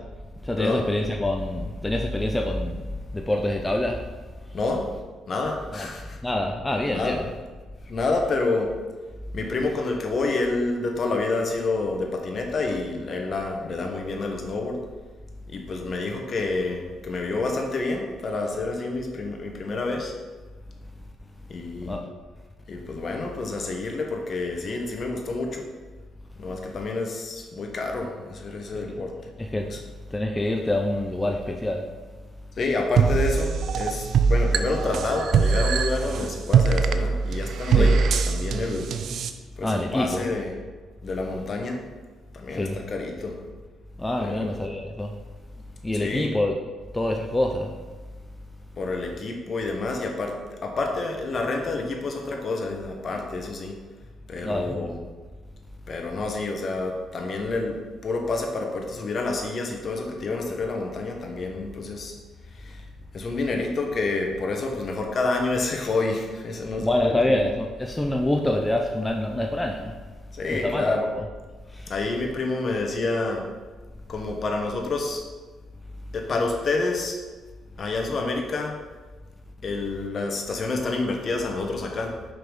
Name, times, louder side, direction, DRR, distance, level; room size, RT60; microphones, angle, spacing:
voice 1, 0.4-2.9 3.1-4.1 5.7-5.9 6.2-7.3 21.9-22.0 28.7-29.1 29.4-29.8 30.1-31.9 37.7-37.9 39.6-40.2 42.5-42.8 44.0-45.2 45.8-46.5 46.9-47.7 54.4-54.9 66.8-69.9 70.5-71.2 71.7-71.9, left 1 dB, 10° left, 2 dB, 0.5 m, -26 dB
voice 2, 4.5-4.9 5.3-6.2 6.9-7.2 7.9-8.7 9.3-14.8 15.5-20.1 21.5-22.1 22.7-25.7 26.4-29.1 29.7-29.8 32.6-38.9 39.6-40.5 41.0-41.8 42.3-43.4 44.2-44.5 45.9-46.3 48.8-53.8 54.3-55.0 55.9-62.1 62.5-62.8 63.1-67.4 70.3-71.0 71.9-73.5 74.1-75.2 76.1-77.2 77.8-78.8 79.6-82.1, left 3 dB, 45° left, 2 dB, 1.1 m, -28 dB
sound 1, 33.0-39.3, right 5 dB, 65° right, 0.4 m, -22 dB
5.7 x 5.1 x 3.8 m, 1.3 s
cardioid pair, 90°, 0 cm